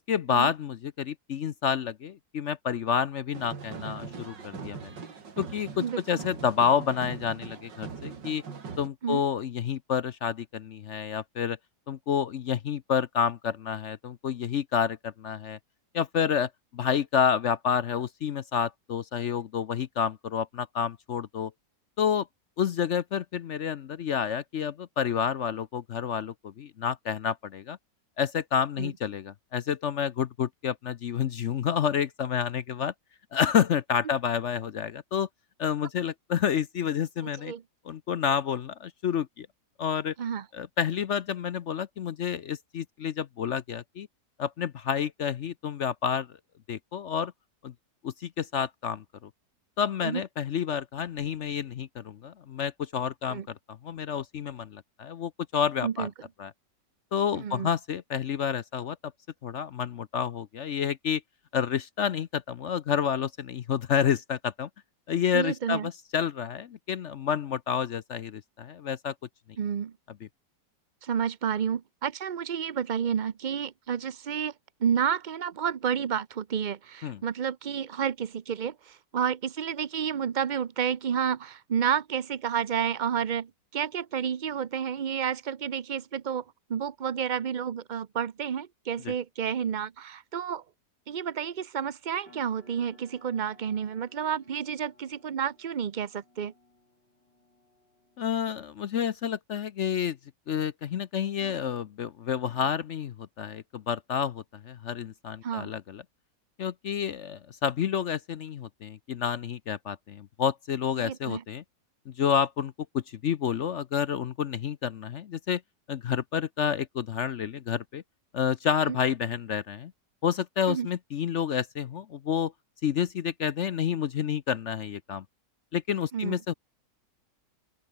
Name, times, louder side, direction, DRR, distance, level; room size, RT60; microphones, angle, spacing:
voice 1, 0.0-5.0 5.4-8.4 8.8-11.6 11.9-15.6 15.9-21.5 22.0-22.3 22.6-27.8 28.2-32.9 33.3-35.3 35.6-37.5 37.8-39.5 39.8-40.1 40.5-44.1 44.4-46.3 46.7-47.3 47.6-47.7 48.0-49.3 49.8-56.1 56.4-56.5 57.1-59.0 59.4-61.2 61.5-64.7 65.1-69.1 77.0-77.2 89.0-89.1 98.2-100.2 100.5-106.0 106.6-111.6 112.1-115.6 115.9-118.0 118.3-119.9 120.2-122.5 122.8-125.2 125.7-126.5, left 8 dB, 60° left, 0.8 m, -29 dB
sound 1, 3.3-8.9, right 5 dB, 85° right, 3.2 m, -41 dB
voice 2, 57.3-57.7 65.3-65.9 69.6-69.9 71.0-74.5 74.8-86.4 86.7-90.6 91.1-96.5 105.4-105.7 111.0-111.4 118.9-119.0 120.7-120.9 126.1-126.4, right 8 dB, 65° right, 0.4 m, -30 dB
sound 2, 92.2-98.4, left 2 dB, 75° left, 7.8 m, -60 dB
open air
omnidirectional pair, 1.9 m